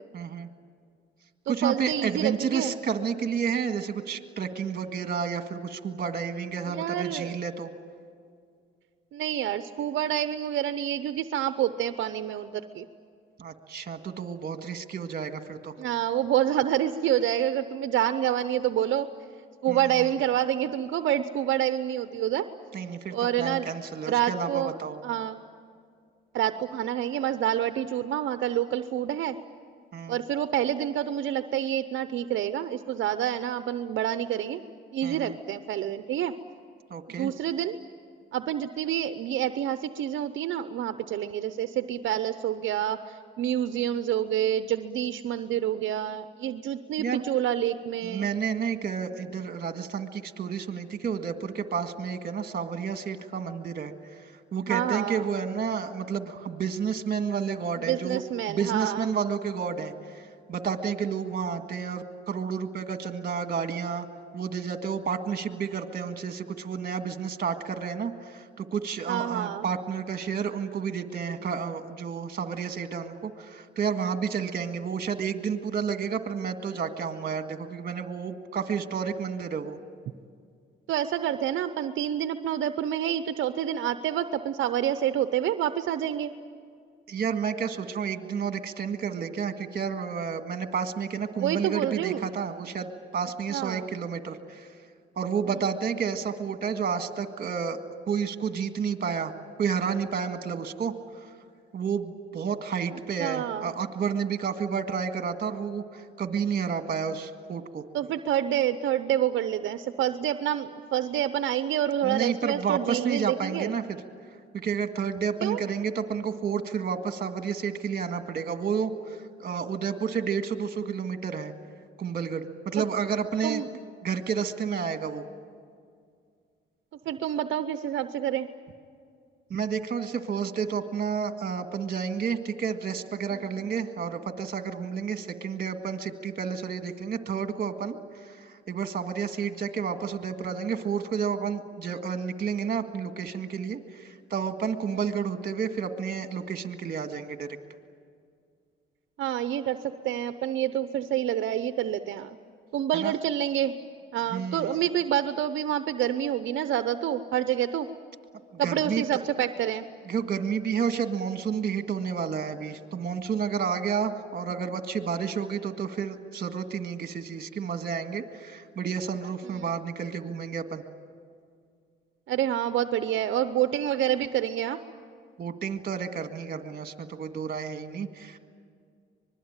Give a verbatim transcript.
हम्म हम्म। तो कुछ वहाँ पे फर्स्ट डे इजी लगती है। एडवेंचरस करने के लिए है, जैसे कुछ ट्रैकिंग वगैरह या फिर कुछ स्कूबा डाइविंग, ऐसा बता रहे यार हो झील है तो। नहीं यार, स्कूबा डाइविंग वगैरह नहीं है क्योंकि सांप होते हैं पानी में उधर की। अच्छा, तो तो वो बहुत रिस्की हो जाएगा फिर तो। हाँ वो बहुत ज्यादा रिस्की हो जाएगा, अगर तुम्हें जान गंवानी है तो बोलो, स्कूबा डाइविंग हम्म। करवा देंगे तुमको, बट स्कूबा डाइविंग नहीं होती उधर। नहीं नहीं, फिर तो और है ना, प्लान कैंसिल है, उसके रात को, अलावा बताओ। हाँ रात को खाना खाएंगे मस्त दाल बाटी चूरमा, वहाँ का लोकल फूड है। और हम्म फिर वो पहले दिन का तो मुझे लगता है ये इतना ठीक रहेगा, इसको ज्यादा है ना अपन बड़ा नहीं करेंगे, इजी हम्म। रखते हैं पहले दिन, ठीक है। ओके। दूसरे दिन अपन जितनी भी ये ऐतिहासिक चीजें होती है ना वहां पे चलेंगे, जैसे सिटी पैलेस हो गया, म्यूजियम्स हो गए, जगदीश मंदिर हो गया, ये जो जितने भी यार पिचोला लेक में। मैंने ना एक अ, इधर राजस्थान की एक स्टोरी सुनी थी कि उदयपुर के पास में एक है ना सावरिया सेठ का मंदिर है। वो हाँ कहते हैं कि हाँ, वो है ना, मतलब बिजनेसमैन वाले गॉड हैं, जो बिजनेसमैन, बिजनेसमैन हाँ। वालों के गॉड हैं। बताते हैं कि लोग वहां आते हैं और करोड़ों रुपए का चंदा, गाड़ियां वो दे जाते हैं। वो पार्टनरशिप भी करते हैं उनसे, जैसे कुछ वो नया बिजनेस स्टार्ट कर रहे हैं ना, तो कुछ हाँ हाँ पार्टनर का शेयर उनको भी देते हैं, का- अ, जो सावरिया सेठ है उनको। तो यार वहां भी चल के आएंगे, वो शायद एक दिन पूरा लगेगा, पर मैं तो जाके आऊंगा यार, देखो क्योंकि मैंने वो काफी हिस्टोरिक मंदिर है वो। तो ऐसा करते हैं ना, अपन तीन दिन अपना उदयपुर में है ही, तो चौथे दिन आते वक्त अपन सावरिया सेट होते हुए वापस आ जाएंगे। यार मैं क्या सोच रहा हूँ, एक दिन और एक्सटेंड कर ले क्या, क्योंकि यार अ, मैंने पास में एक है ना वही तो कुंभलगढ़ बोल भी रही हूँ। देखा था, वो शायद पास में ही अच्छा, सौ एक किलोमीटर। और वो बताते हैं कि ऐसा फोर्ट है जो आज तक अ, कोई इसको जीत नहीं पाया, कोई हरा नहीं पाया मतलब उसको। वो बहुत हाइट पे अच्छा। है, अ- अकबर ने भी काफी बार ट्राई करा था और वो कभी नहीं हरा पाया उस फोर्ट को। तो फिर थर्ड डे, थर्ड डे वो कर लेते हैं, फर्स्ट डे अपना, फर्स्ट डे अपन आएंगे और थोड़ा नहीं, रेस्ट पर वेस्ट और वापस झील नहीं वील जा पाएंगे देखेंगे। ना फिर, क्योंकि अगर थर्ड डे अपन क्यों? करेंगे तो अपन को फोर्थ फिर वापस सावरिया सेठ के लिए आना पड़ेगा। वो अ, उदयपुर से डेढ़ सौ दो सौ किलोमीटर है कुंभलगढ़, तो मतलब अगर अपने तुम, घर के रास्ते में आएगा वो। तो फिर तुम बताओ किस हिसाब से करें। मैं देख रहा हूँ जैसे फर्स्ट डे तो अपना अ, अपन जाएंगे, ठीक है, रेस्ट वगैरह कर लेंगे और फतेह सागर घूम लेंगे। सेकंड डे अपन सिटी पैलेस और ये देख लेंगे। थर्ड को अपन एक बार सावरिया सीट जाके वापस उदयपुर आ जाएंगे। फोर्थ को जब अपन ज- अ, निकलेंगे ना अपनी लोकेशन के लिए, तब अपन कुंभलगढ़ होते हुए फिर अपने लोकेशन के लिए आ जाएंगे डायरेक्ट। हाँ ये कर सकते हैं अपन, ये तो फिर सही लग रहा है, ये कर लेते हैं हाँ। है ना। कुंभलगढ़ चल लेंगे। हाँ तो हम्म। मेरे को एक बात बताओ, अभी वहां पे गर्मी होगी ना ज्यादा, तो हर जगह तो कपड़े उसी गर्मी तो, हिसाब से पैक करें। क्यों गर्मी भी है और शायद मानसून भी हिट होने वाला है अभी, तो मानसून अगर आ गया और अगर अच्छी बारिश हो गई तो तो फिर जरूरत ही नहीं है किसी चीज की, मजे आएंगे। बढ़िया सनरूफ में हम्म। बाहर निकल के घूमेंगे अपन। अरे हाँ बहुत बढ़िया है, और बोटिंग वगैरह भी करेंगे हाँ। बोटिंग तो अरे करनी ही करनी है, उसमें तो कोई दो राय है ही नहीं।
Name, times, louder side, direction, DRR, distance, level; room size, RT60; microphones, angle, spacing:
voice 1, 0.1-0.5 1.5-7.7 13.4-15.7 19.7-20.1 22.7-25.0 29.9-30.2 35.0-35.4 36.9-37.3 47.0-47.2 48.0-58.2 58.5-64.1 64.3-79.8 87.1-94.7 95.2-97.8 98.1-99.3 99.6-100.9 101.7-107.8 112.0-114.0 114.5-121.5 122.0-123.6 124.0-125.2 129.5-147.6 152.9-153.1 154.3-154.8 158.5-159.2 160.1-170.8 175.4-178.4, right 6 dB, 50° right, 8 dB, 1.8 m, -31 dB
voice 2, 1.5-2.7 6.7-7.4 9.1-12.9 15.8-19.1 19.6-22.5 23.1-23.7 24.1-24.7 25.0-25.4 26.3-29.4 30.1-34.6 34.9-36.3 37.1-37.8 38.3-48.3 54.7-55.3 57.9-59.1 69.1-69.7 80.9-86.3 91.4-92.3 93.5-93.8 103.2-103.7 107.9-113.7 115.4-115.6 122.8-122.9 123.4-123.7 127.1-128.5 149.2-149.8 150.0-152.4 152.7-153.7 154.1-157.9 158.6-159.9 172.3-174.8, right 11 dB, 75° right, 10 dB, 0.8 m, -27 dB
25.0 x 21.0 x 8.9 m, 2.2 s
cardioid pair, 90°, 20 cm